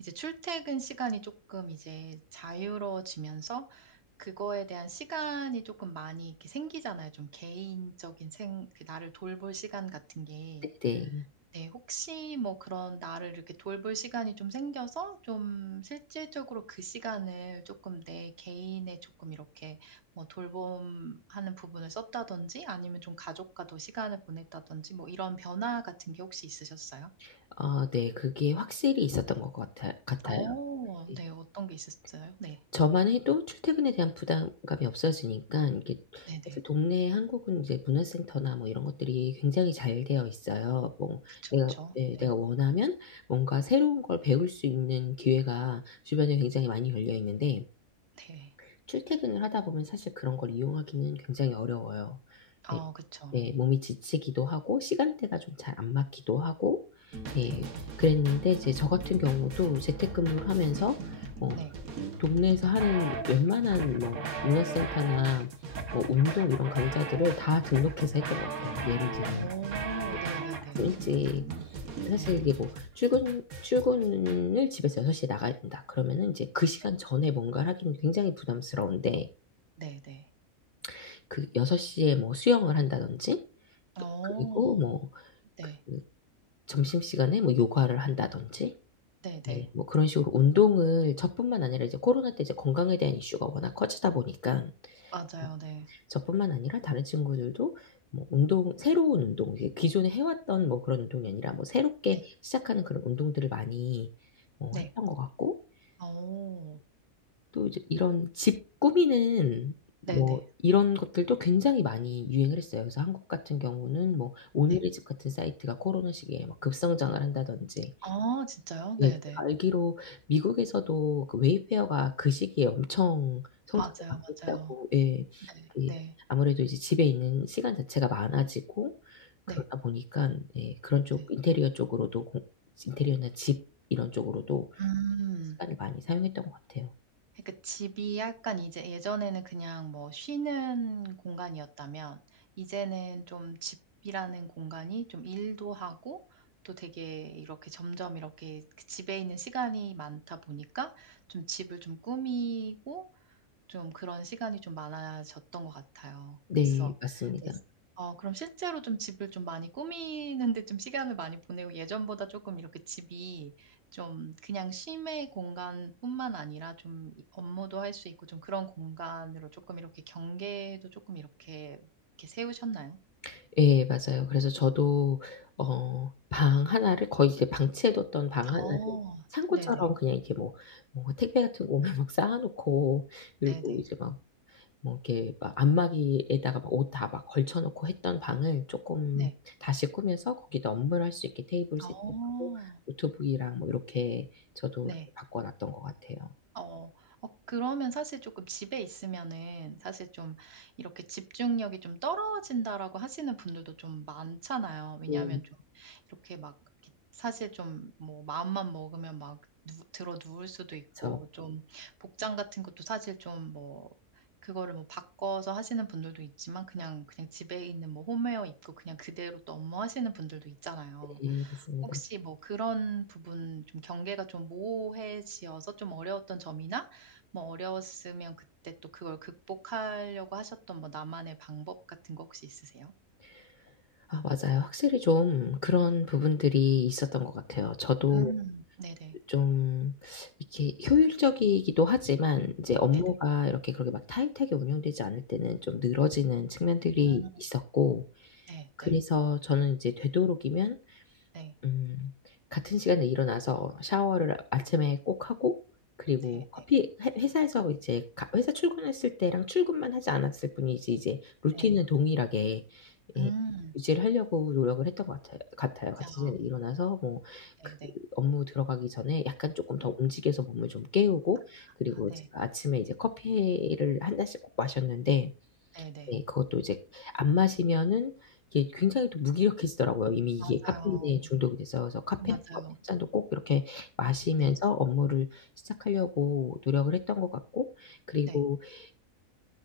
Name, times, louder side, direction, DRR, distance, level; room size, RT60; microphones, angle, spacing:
voice 1, 0.0-10.7 11.5-27.1 30.2-32.6 36.3-36.6 41.4-42.3 48.2-48.5 52.6-53.4 57.4-57.7 61.6-61.7 69.3-70.8 72.2-72.3 79.8-80.3 84.0-84.8 85.6-85.8 89.2-89.7 95.1-95.9 102.1-102.2 104.7-104.9 106.0-106.8 110.0-110.4 114.7-114.8 118.0-119.4 123.7-124.7 125.5-126.1 129.5-129.6 131.1-131.3 134.8-135.6 137.5-143.8 144.0-153.0 153.7-156.4 156.8-157.5 158.0-171.8 172.2-173.0 178.5-179.2 179.5-179.7 183.4-183.8 189.1-189.3 191.8-192.8 194.8-195.1 196.5-197.2 197.5-205.4 205.7-206.5 207.1-209.4 209.6-213.9 214.2-228.3 228.6-231.8 232.1-232.9 238.1-239.2 242.9-243.0 247.1-247.3 248.5-248.9 251.3-251.5 256.3-256.6 261.5-261.7 263.1-263.7 266.0-266.6 267.6-267.9 271.9-272.3 275.7-276.1 280.4-281.1 282.2-282.7 284.4-284.5 288.3-288.4, right 6 dB, 55° right, 11 dB, 1.0 m, -37 dB
voice 2, 10.8-11.2 27.2-30.5 32.7-47.6 48.6-52.8 53.3-61.6 62.2-64.2 64.4-65.5 65.9-69.5 70.8-71.8 72.1-79.3 80.8-83.4 84.4-85.3 85.9-86.0 86.7-88.7 89.5-95.1 95.9-104.1 104.6-105.6 107.5-109.7 110.1-117.9 119.0-123.4 123.7-123.9 124.5-125.9 126.3-132.4 132.8-133.6 133.9-134.8 135.6-136.9 156.5-157.6 173.2-179.0 179.3-184.2 184.5-189.3 189.6-191.9 192.4-192.5 193.0-194.9 195.3-196.3 205.1-205.4 211.0-211.2 221.2-222.0 233.2-233.5 234.1-238.3 239.3-251.0 251.6-255.6 256.0-263.3 263.8-275.3 275.8-282.4 282.8-288.9, left 6 dB, 55° left, 10 dB, 0.5 m, -29 dB
sound 1, 57.1-74.4, right 4 dB, 80° right, 1.8 m, -37 dB
17.0 x 6.4 x 2.5 m, 0.35 s
omnidirectional pair, 1.5 m